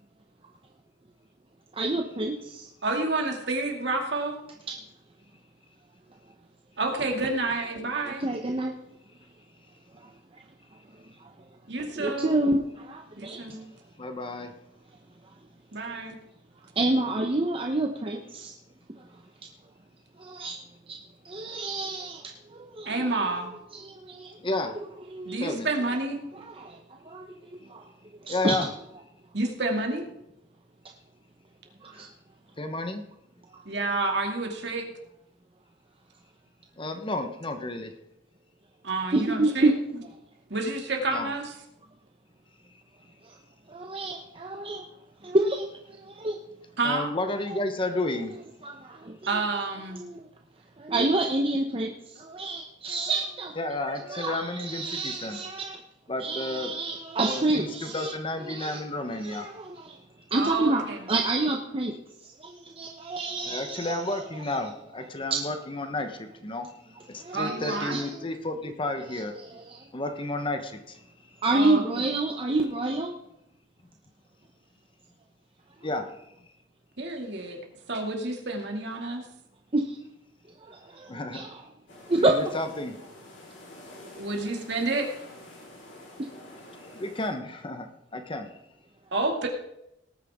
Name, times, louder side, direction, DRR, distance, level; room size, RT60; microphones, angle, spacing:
voice 1, 1.7-2.7 4.7-4.8 8.0-8.7 11.9-13.5 16.8-18.5 20.2-20.6 20.9-21.0 21.2-23.0 23.7-24.4 25.1-25.4 26.3-26.8 27.0-27.8 28.2-28.7 31.8-32.1 39.1-39.8 43.2-43.3 43.7-44.8 45.2-46.4 47.5-47.6 48.6-49.1 49.9-50.2 50.8-53.5 53.8-55.8 56.2-58.1 58.5-58.8 59.2-60.0 60.3-61.9 62.2-64.2 64.5-64.6 65.3-65.4 67.2-68.1 69.1-69.8 71.4-73.1 79.7-80.0 80.6-81.6 82.1-82.4, right 2 dB, 30° right, 2 dB, 0.9 m, -28 dB
voice 2, 2.8-4.4 6.8-8.3 11.7-12.4 13.2-13.7 15.7-16.2 22.9-23.5 25.2-26.3 29.3-30.1 33.6-34.9 38.8-39.7 40.5-41.5 46.8-47.1 49.3-50.0 60.3-61.0 67.3-68.0 71.5-72.0 77.0-77.6 77.9-79.3 84.0-85.1 89.1-89.5, right 2 dB, 65° right, 2 dB, 2.4 m, -29 dB
voice 3, 14.0-14.5 24.4-24.8 25.4-25.7 28.3-28.7 32.6-33.0 36.8-37.9 41.1-41.3 46.8-48.4 53.6-55.4 56.1-56.7 57.3-59.5 63.5-66.7 67.1-69.3 69.9-71.0 75.8-76.1 81.1-81.5 82.2-83.0 86.9-88.5, left 2 dB, 30° left, 7 dB, 1.0 m, -32 dB
sound 1, 81.9-87.3, left 1 dB, 85° left, 4.2 m, -48 dB
18.5 x 9.2 x 3.7 m, 0.80 s
head